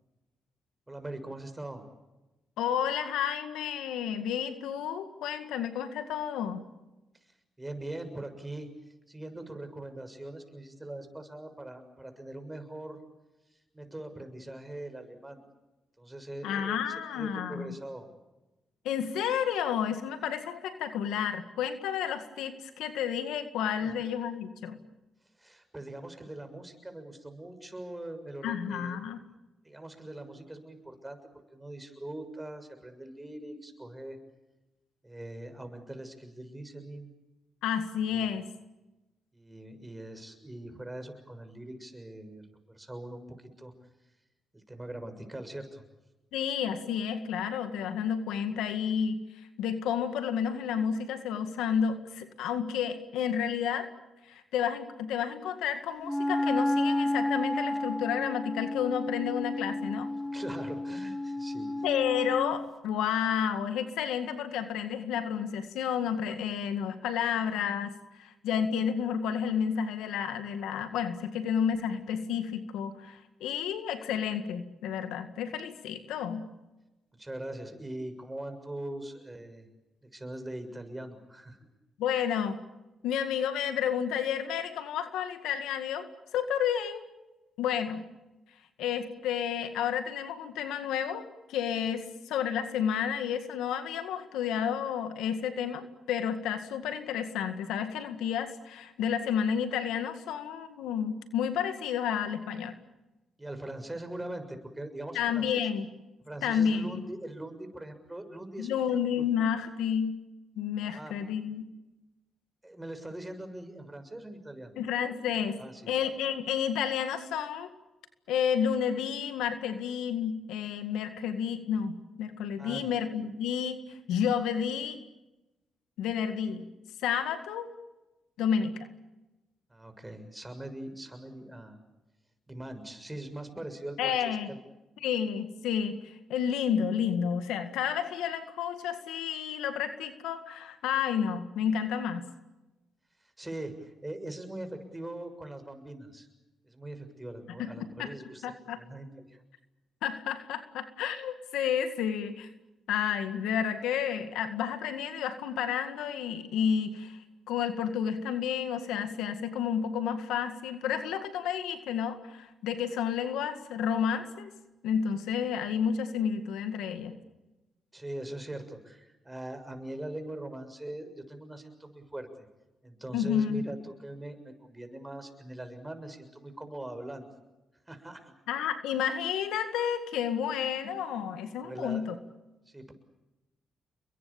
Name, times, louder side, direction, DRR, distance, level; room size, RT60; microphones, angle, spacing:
voice 1, 0.9-1.8 7.6-8.7 9.1-13.0 13.7-15.4 16.0-16.8 17.1-18.1 23.8-23.9 25.4-29.0 29.6-31.2 31.5-34.2 35.0-37.1 38.1-38.3 39.3-42.4 42.7-43.7 44.5-45.8 60.3-61.7 77.2-79.7 80.0-81.6 103.4-105.6 106.2-109.2 110.8-111.3 112.6-114.8 115.6-115.9 122.6-122.9 129.7-131.8 132.5-134.6 143.4-146.3 146.6-148.5 148.8-149.4 167.9-172.5 172.8-177.3 177.9-178.3 181.6-182.1 182.7-182.9, right 1 dB, 15° right, 7 dB, 6.8 m, -42 dB
voice 2, 2.6-6.6 16.4-17.8 18.8-24.8 28.4-29.2 37.6-38.5 46.3-49.2 49.6-53.9 54.2-60.1 61.8-76.4 82.0-82.6 83.0-87.0 87.6-88.0 88.8-102.8 105.1-105.9 106.4-107.0 108.6-110.2 110.6-111.6 114.8-115.6 115.9-117.7 118.3-123.8 124.1-125.0 126.0-126.7 127.0-127.7 128.4-128.9 134.0-134.5 135.0-142.3 147.6-148.1 148.4-148.8 150.0-152.5 152.9-164.5 164.8-167.2 173.1-173.6 178.5-182.2, left 8 dB, 85° left, 9 dB, 1.9 m, -31 dB
Wind instrument woodwind instrument, 56.0-62.7, left 1 dB, 10° left, 2.0 m, -31 dB
29.0 x 22.5 x 7.2 m, 1.0 s
supercardioid pair, 55°, 0 cm